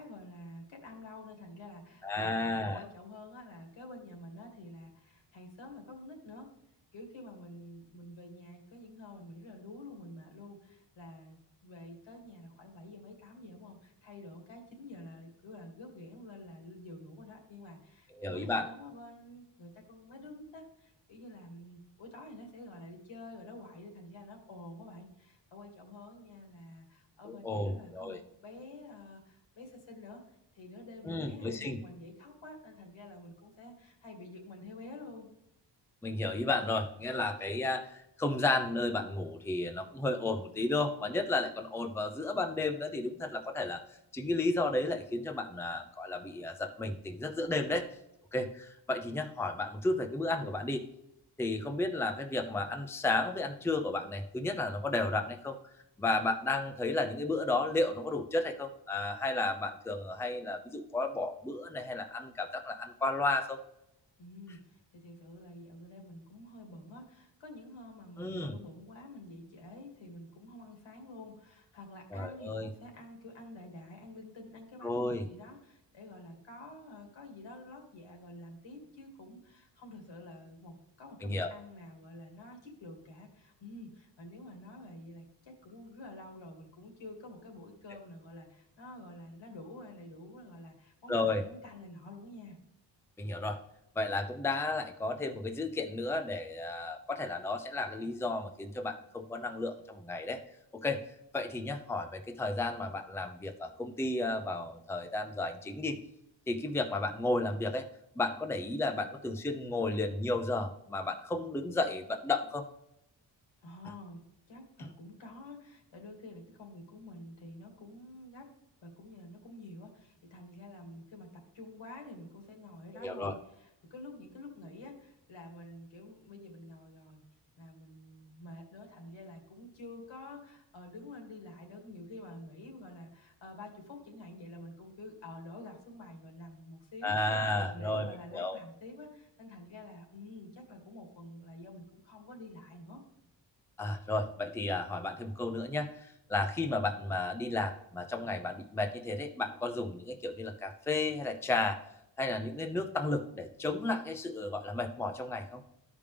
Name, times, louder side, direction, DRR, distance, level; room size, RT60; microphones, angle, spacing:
voice 1, 0.0-6.5 6.9-35.3 64.2-92.6 113.6-114.2 114.5-118.5 118.8-127.2 127.6-137.1 137.6-143.0, left 2 dB, 75° left, 1 dB, 2.4 m, -49 dB
voice 2, 2.0-2.8 18.2-18.7 27.2-28.2 31.1-31.8 36.0-43.8 44.1-47.9 48.3-50.8 51.4-55.6 56.0-63.6 68.2-68.6 72.1-72.7 74.8-75.3 81.2-81.5 91.1-91.4 93.2-93.6 94.0-100.4 100.8-101.0 101.3-106.0 106.5-107.9 108.2-112.6 123.0-123.3 137.0-138.1 138.3-138.6 143.8-151.8 152.2-155.6, left 2 dB, 5° left, 5 dB, 0.6 m, -33 dB
13.0 x 5.2 x 3.4 m, 0.81 s
wide cardioid pair, 120°, 45 cm